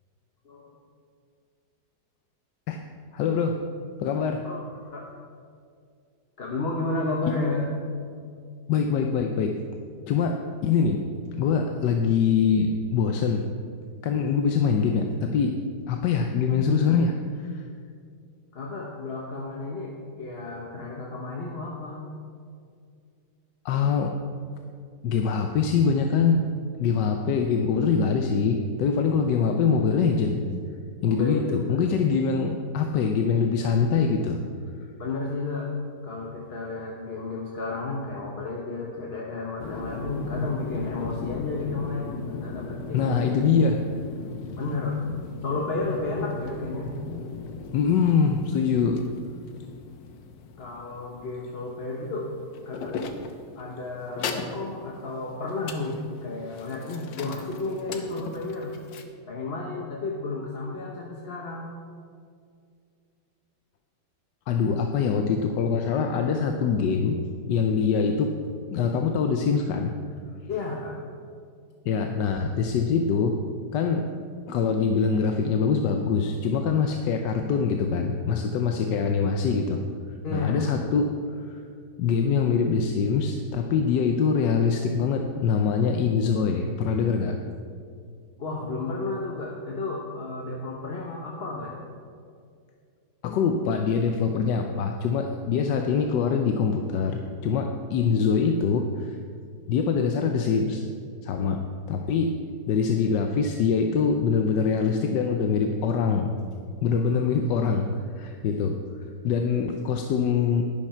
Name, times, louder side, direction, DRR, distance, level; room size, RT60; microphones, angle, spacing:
voice 1, 3.1-3.6 4.0-4.4 8.7-9.6 10.1-11.0 11.3-13.5 14.0-15.6 15.9-17.7 23.6-24.1 25.0-26.5 26.8-30.4 31.0-34.4 42.9-43.8 47.7-49.0 64.5-67.2 67.5-68.4 68.7-69.9 71.9-73.4 73.7-79.8 80.3-81.1 81.4-81.6 82.0-87.4 93.2-99.2 99.7-100.8 101.2-101.6 101.9-102.4 102.7-106.3 106.8-107.9 108.1-108.8 109.2-110.6, left 6 dB, 75° left, 4 dB, 1.3 m, -24 dB
voice 2, 4.4-5.1 6.4-7.7 18.5-22.0 31.1-31.8 35.0-35.7 36.0-43.3 44.6-45.0 45.4-46.9 50.6-52.3 52.6-53.0 53.6-58.7 59.3-61.8 70.5-70.9 80.2-80.7 88.4-91.7 106.9-107.2, left 3 dB, 40° left, -3 dB, 1.2 m, -32 dB
Car ride, 39.6-59.0, left 4 dB, 90° left, 1.6 m, -38 dB
11.5 x 10.5 x 4.4 m, 2.2 s
omnidirectional pair, 1.9 m